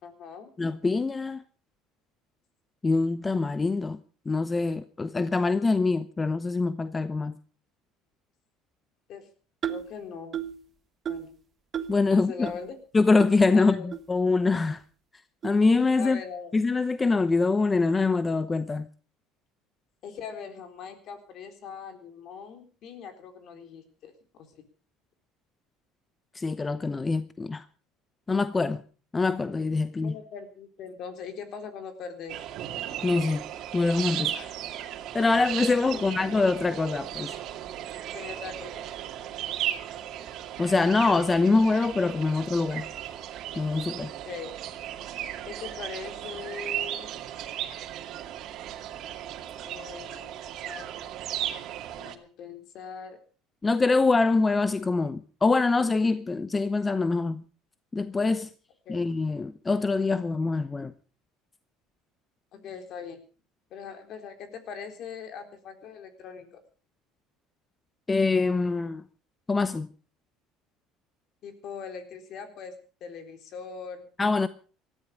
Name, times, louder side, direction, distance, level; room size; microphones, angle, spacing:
voice 1, 0.0-0.5 9.1-9.3 9.7-10.4 11.1-11.3 12.1-12.8 13.5-13.9 16.0-16.5 20.0-24.7 30.0-32.4 34.9-35.0 35.9-36.0 38.1-38.7 44.3-44.6 45.4-47.1 49.6-50.3 50.6-50.9 52.0-53.2 58.9-59.0 62.5-63.2 63.7-66.6 71.4-74.1, left 6 dB, 55° left, 4.0 m, -41 dB
voice 2, 0.6-1.4 2.8-4.0 4.3-7.3 11.9-12.3 12.9-14.8 15.4-16.2 16.5-18.9 26.3-27.6 28.3-28.8 29.1-30.2 33.0-33.5 33.7-34.5 35.1-37.3 40.6-42.8 43.6-44.1 53.6-57.4 57.9-58.5 58.9-60.9 68.1-69.0 69.5-69.9 74.2-74.5, left 3 dB, 20° left, 0.8 m, -24 dB
sound 1, 9.6-9.9 10.3-10.6 11.1-11.3 11.7-12.0 12.5-12.6 13.2-13.3 13.9-14.0 14.7-14.8 15.4-15.6, right 9 dB, 35° right, 1.4 m, -33 dB
sound 2, 32.3-52.1, right 11 dB, 60° right, 2.5 m, -36 dB
18.5 x 13.5 x 5.1 m
supercardioid pair, 110°, 0 cm